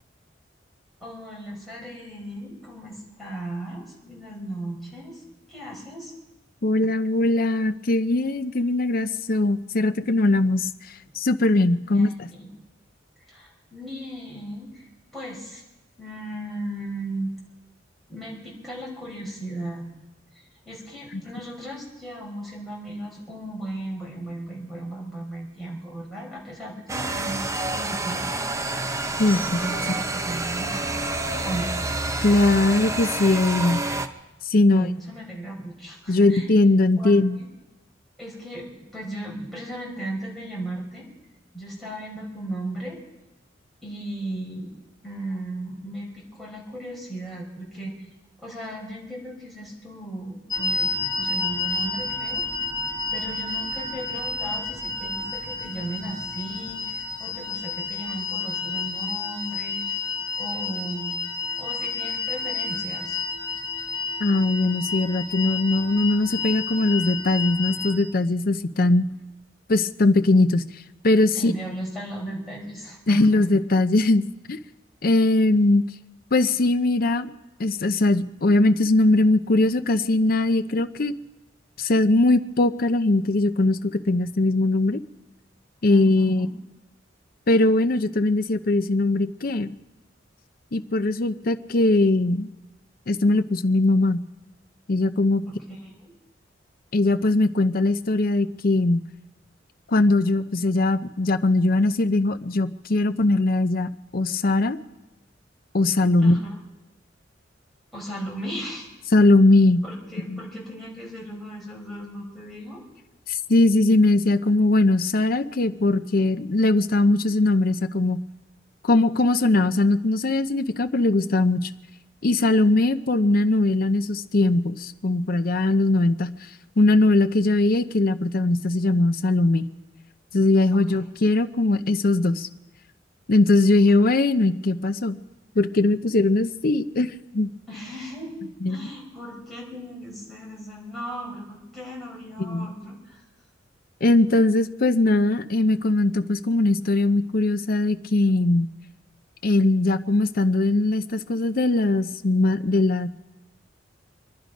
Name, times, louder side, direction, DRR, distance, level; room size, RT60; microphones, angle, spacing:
voice 1, 1.0-5.2 5.5-6.1 11.9-12.1 12.4-12.5 13.3-14.9 15.1-15.6 16.0-17.3 18.1-19.9 20.6-28.3 29.3-31.0 31.4-31.8 34.7-36.5 37.0-37.5 38.2-41.1 41.5-43.0 43.8-44.7 45.0-48.0 48.4-52.4 53.1-59.8 60.4-61.2 61.5-63.2 71.3-73.5 85.9-86.5 95.8-96.1 106.2-106.5 107.9-108.9 109.8-112.8 130.7-130.8 137.7-138.4 138.6-143.2, right 1 dB, ahead, -5 dB, 4.9 m, -36 dB
voice 2, 6.6-10.7 11.2-12.3 29.2-29.4 32.2-33.8 34.5-34.9 36.1-37.4 64.2-69.1 69.7-70.6 71.0-71.5 73.1-74.6 75.0-75.8 76.3-77.3 77.6-81.1 81.8-85.0 85.8-86.5 87.5-89.7 90.7-92.5 93.1-94.2 94.9-95.4 96.9-99.0 99.9-104.8 105.7-106.4 109.1-109.8 110.3-110.4 113.3-118.2 118.9-121.7 122.2-126.3 126.8-129.6 130.3-132.5 133.3-135.2 135.6-137.1 137.3-137.5 138.6-138.9 142.4-142.7 144.0-148.7 149.4-153.1, left 2 dB, 50° left, 9 dB, 0.7 m, -20 dB
sound 1, 26.9-34.1, right 2 dB, 15° right, 0.7 m, -28 dB
sound 2, 50.5-67.9, left 4 dB, 25° left, 1.7 m, -30 dB
26.0 x 10.5 x 5.2 m, 1.0 s
head